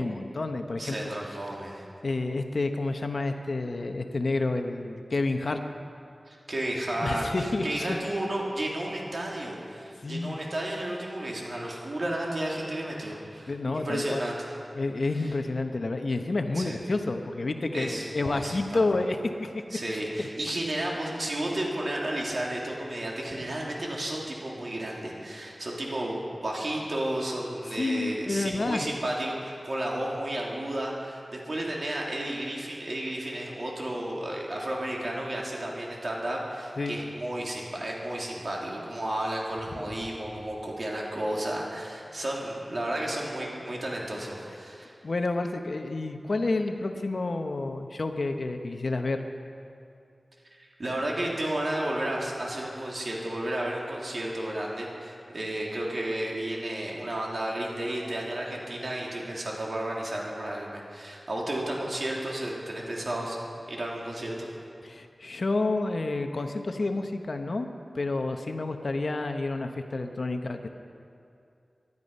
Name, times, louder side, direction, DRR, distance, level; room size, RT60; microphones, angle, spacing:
voice 1, 0.0-1.1 2.0-5.6 7.0-8.0 10.0-10.4 13.5-14.2 14.7-19.6 20.2-20.6 27.7-28.9 36.8-37.0 45.0-49.3 64.8-67.7 67.9-70.7, left 2 dB, 65° left, 6 dB, 1.0 m, -29 dB
voice 2, 0.8-1.9 6.3-14.4 15.2-15.3 16.5-16.8 17.7-18.9 19.7-44.9 50.5-63.4 63.7-64.5, right 1 dB, 60° right, -3 dB, 3.0 m, -32 dB
19.5 x 12.0 x 5.5 m, 2.5 s
wide cardioid pair, 75°, 0 cm